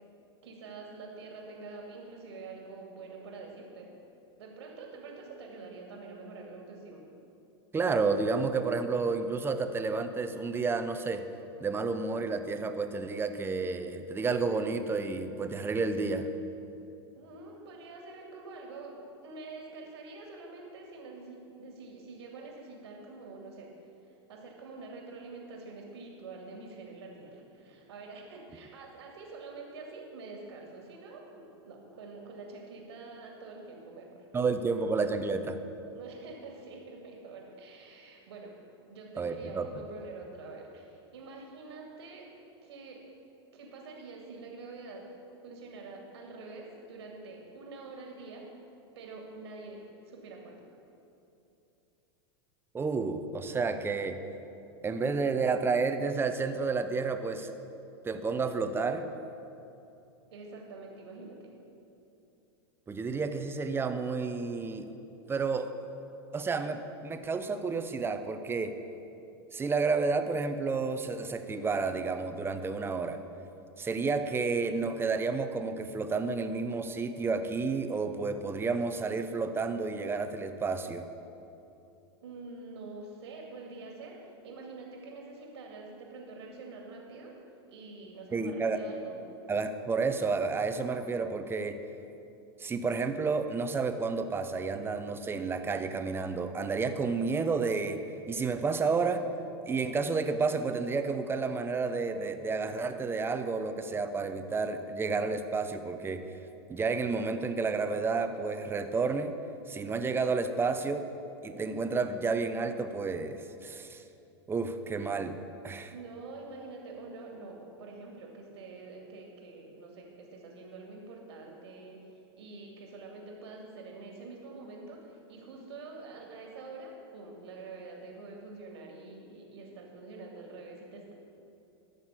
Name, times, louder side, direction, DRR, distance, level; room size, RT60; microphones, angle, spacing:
voice 1, 0.4-3.9 4.4-7.0 17.2-23.7 24.0-34.2 35.9-38.6 38.9-42.3 42.6-43.0 43.5-45.0 45.4-48.5 48.9-50.6 60.3-61.5 82.2-87.4 87.7-89.1 115.9-131.1, right 3 dB, 80° right, 0 dB, 2.4 m, -46 dB
voice 2, 7.7-11.2 11.6-16.3 34.3-35.6 39.2-39.7 52.7-54.2 54.8-57.5 58.0-59.1 62.9-64.9 65.3-65.7 66.3-68.7 69.5-73.2 73.8-81.0 88.3-88.8 89.5-91.8 92.6-99.2 99.7-106.2 106.7-109.3 109.7-111.1 111.4-114.0 114.5-115.4 115.6-115.9, right 4 dB, 15° right, 8 dB, 0.8 m, -31 dB
13.0 x 6.8 x 8.2 m, 2.9 s
hypercardioid pair, 105°, 14 cm